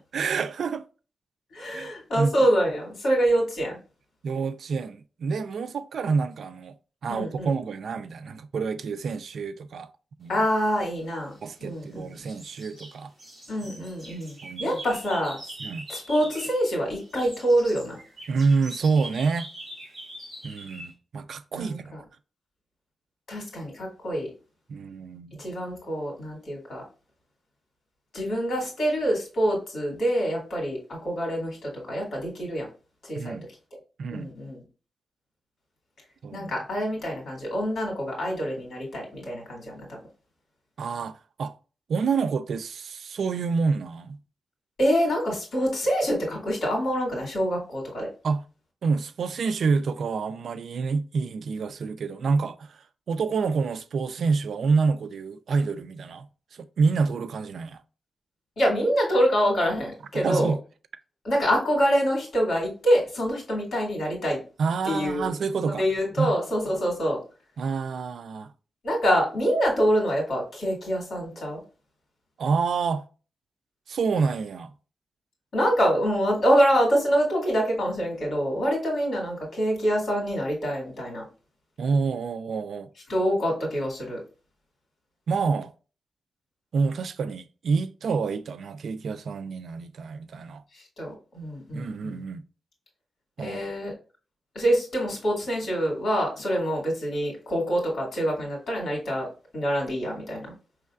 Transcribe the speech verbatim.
あ、そうなんや。それが幼稚園。幼稚園。で、もうそっからなんかあの、あ、うんうん。男の子やな、みたいな。なんかプロ野球選手とか、あのああ、いいな。バスケットボール選手とか、うんうんうん。そんな。やっぱさ、スポーツ選手は一回通るよな。うん。うーん、そうね。うん。まあ、かっこいいからな。なんか、確かにかっこいい。うん。一番こう、なんていうか、自分がしてるスポーツで、やっぱり憧れの人とか、やっぱできるやん。小さいうん。時って。うんうん。うん。なんそう。か、あれみたいな感じ。女の子がアイドルになりたいみたいな感じやな、多分。ああ、あ、女の子ってそういうもんなん？えー、なんかスポーツ選手って書く人あんまおらんくない？小学校とかで。あ、でもスポーツ選手とかはあんまりいい気がするけど、なんか男の子のスポーツ選手は女の子でいうアイドルみたいな、そ、みんな通る感じなんや。いや、みんな通るかは分からへんけあ、そど、う。なんか憧れの人がいて、その人みたいになりたいっていああ、うそういうことか。ので言うと、そうそうそうそう。あなんか、みんな通るのはやっぱケーキ屋さんちゃう？あ、ああ、そうなんや。なんか、もう、わわからん、私の時だけかもしれんけど、割とみんななんかケーキ屋さんになりたいみたいなおーおーおーおー。人多かった気がする。まあ、うん、確かに、いたはいたな、ケーキ屋さんになりたいみたいな。人、うんうんうんうん。うんうん。あーえー、せでもスポーツ選手は、それも別に高校とか中学になったらなりた、ならんでいいや、みたいな。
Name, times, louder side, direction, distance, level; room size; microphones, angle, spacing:
voice 1, 0.1-0.8 1.7-1.9 2.2-2.3 4.2-6.7 7.0-9.9 10.2-10.4 11.4-13.1 13.6-13.8 14.4-14.8 15.6-15.9 18.3-19.5 20.4-21.9 24.7-25.4 33.2-33.4 34.0-34.3 36.2-36.5 40.8-41.6 41.9-44.2 48.2-48.4 48.8-52.8 53.1-57.8 60.2-60.6 64.6-65.8 66.2-66.3 67.6-68.5 72.4-73.0 73.9-74.7 81.8-82.9 85.3-85.7 86.7-90.6 91.7-92.4 93.4-93.6, right 4 dB, 70° right, 0.3 m, -27 dB
voice 2, 1.5-3.8 7.1-7.5 10.3-11.3 11.6-12.4 13.5-15.4 15.9-18.0 21.5-22.0 23.3-24.3 25.4-26.8 28.1-32.7 33.0-33.4 34.1-34.6 36.3-40.0 44.8-48.1 58.6-60.5 61.2-64.4 64.8-65.3 65.6-67.2 68.8-71.6 75.5-81.3 83.1-84.2 91.0-92.2 93.4-93.9 94.5-99.3 99.5-100.5, equal, 60° left, 2.0 m, -26 dB
birds chirping in a forest, 11.0-11.8 12.1-16.7 16.9-20.9, right 1 dB, 20° right, 2.2 m, -43 dB
5.5 x 3.1 x 2.4 m
wide cardioid pair, 165°, 0 cm